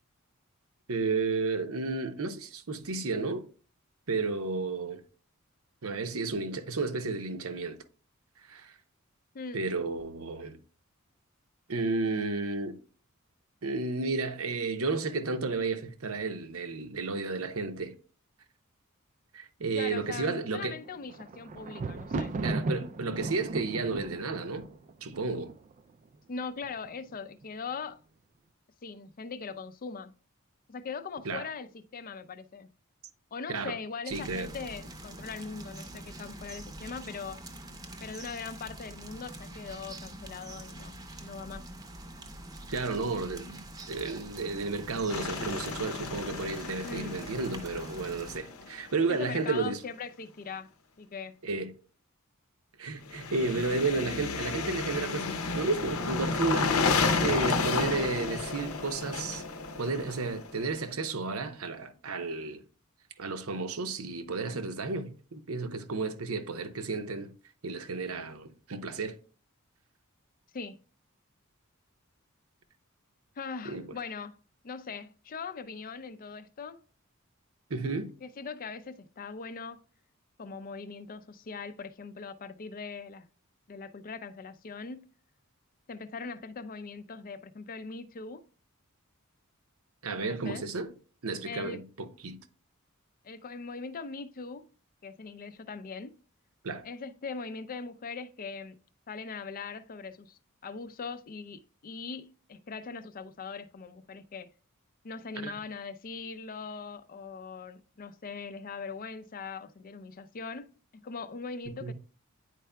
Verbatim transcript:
Eh, n- no sé si es justicia, ¿no? Pero, a ver si es un hincha- es una especie de linchamiento. Mm, Pero, mm, mm, mira, eh, yo no sé qué tanto le vaya a afectar a él el, el odio de la gente. Eh, claro, o Lo que sí va, sea, lo que, solamente humillación pública, no sé. claro, pero lo que sí es que ya no vende nada, ¿no? Supongo. No, claro, eso, quedó sin gente que lo consuma. O sea, quedó como fuera Claro, del sistema, me parece. O no sé, claro, igual sí, esa creo. gente controla el mundo, no sé qué tan fuera del sistema, pero, pero de una gran parte del mundo ya quedó cancelado y no, no va más. Claro, no, del, del, del mercado de los enfermos sexuales supongo que por ahí debe seguir Mm. vendiendo, pero bueno, no sé. Pero igual, Ese la gente lo mercado dice. siempre existirá y que, Eh, eh, pero eh, bueno, a la gente, a la gente le genera pues lo mismo. Igual tú eh, poder eh, decir cosas, poder, o sea, tener ese acceso ahora a, la- al, a los famosos y poder hacerles daño. Pienso que es como una especie de poder que sienten y les genera un placer. sí. Y Ah, pues. bueno, no sé, yo mi opinión en todo esto, Ujú. que siento que a veces está bueno como movimiento social, por ejemplo, a partir de la, de la cultura de la cancelación, se empezaron a hacer estos movimientos de, por ejemplo, el Me Too, A ver, ¿cómo es ¿conoces? eso? Explícame un El, poquito. el, co- el movimiento Me Too, que es en inglés yo también, Claro. es este movimiento de mujeres que salen a hablar sobre sus abusos y, y escrachan a sus abusadores como mujeres que no se animaban a decirlo o no sé, les daba vergüenza o sentían humillación. Es como un movimiento Ujú. que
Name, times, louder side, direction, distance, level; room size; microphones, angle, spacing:
voice 1, 0.9-3.5 4.1-5.0 5.8-7.8 8.4-8.7 9.5-10.6 11.7-12.8 13.6-18.0 19.3-20.7 22.4-24.7 25.0-25.5 31.2-31.5 33.5-33.8 34.1-34.5 42.7-49.8 51.4-51.7 52.8-56.8 57.2-59.4 59.8-62.6 63.2-67.3 67.6-69.2 73.6-73.8 77.7-78.1 90.0-90.9 91.2-92.4 96.6-96.9 105.4-105.5 111.7-111.9, right 3 dB, 75° right, 0.8 m, -32 dB
voice 2, 19.7-22.4 26.3-28.0 28.8-30.1 30.7-32.7 33.3-37.4 38.0-41.7 46.8-47.2 49.1-50.7 51.0-51.4 70.5-70.8 73.4-74.4 74.6-76.8 78.2-79.8 80.4-83.3 83.7-85.1 85.9-88.4 90.1-90.7 91.4-91.8 93.2-94.7 95.0-96.2 96.8-98.8 99.1-104.5 105.0-111.9, left 5 dB, 40° left, 0.4 m, -41 dB
Thunder, 20.8-25.9 26.6-27.1 27.4-27.5, right 3 dB, 35° right, 0.3 m, -36 dB
sound 1, 34.1-48.4, right 1 dB, 15° right, 0.7 m, -45 dB
sound 2, 45.1-49.0 53.1-60.8, left 4 dB, 80° left, 0.7 m, -32 dB
10.0 x 4.6 x 2.2 m
head